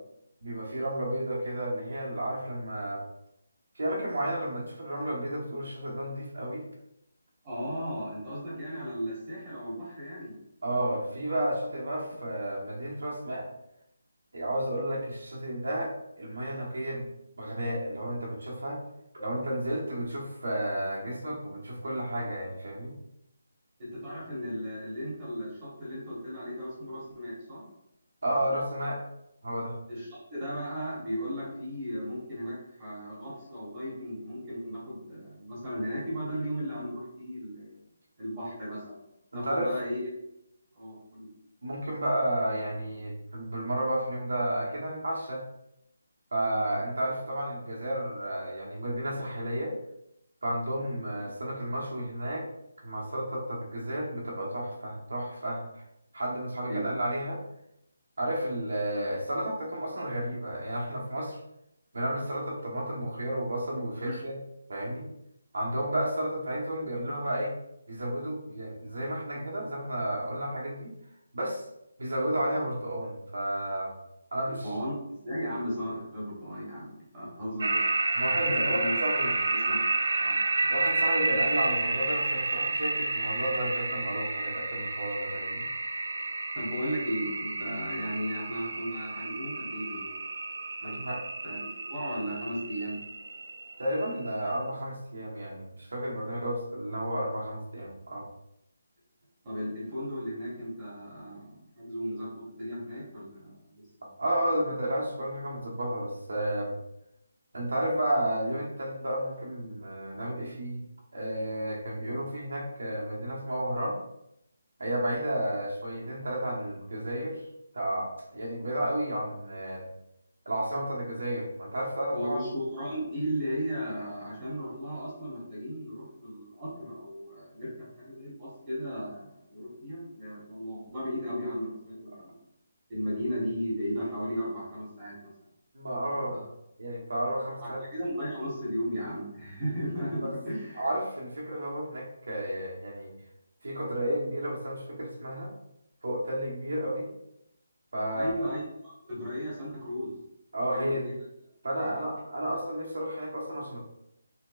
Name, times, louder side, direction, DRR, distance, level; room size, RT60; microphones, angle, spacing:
voice 1, 0.4-3.1 3.7-6.6 10.6-13.5 14.3-17.1 17.4-18.8 19.1-22.9 28.2-29.0 29.4-29.8 39.3-39.7 41.6-45.4 46.3-49.7 50.4-52.5 52.8-55.6 56.1-57.4 58.2-61.4 61.9-64.4 64.7-65.1 65.5-67.5 67.9-70.9 71.3-71.7 72.0-73.9 74.3-74.7 78.2-79.3 80.7-85.7 90.8-91.2 93.8-98.3 104.2-106.8 107.5-110.8 111.1-114.0 114.8-117.4 117.7-119.9 120.4-122.4 135.7-136.5 136.8-137.8 140.2-140.3 140.8-143.1 143.6-145.5 146.0-147.1 147.9-148.3 150.5-151.1 151.6-153.8, right 1 dB, 80° right, -3 dB, 1.1 m, -32 dB
voice 2, 7.4-10.3 23.8-27.6 29.9-37.7 38.2-39.0 39.3-40.1 40.7-41.3 56.7-56.8 64.0-64.2 74.6-77.8 78.1-79.8 80.1-80.8 86.5-90.1 90.8-90.9 91.4-93.0 99.4-104.2 122.1-132.4 132.9-135.3 136.3-136.4 137.6-140.9 148.1-150.2 150.7-151.1 151.8-152.1, equal, 20° right, -8 dB, 1.0 m, -35 dB
sound 1, 77.6-94.3, right 3 dB, 65° right, 0.3 m, -30 dB
5.7 x 2.1 x 2.4 m, 0.81 s
hypercardioid pair, 180°, 0 cm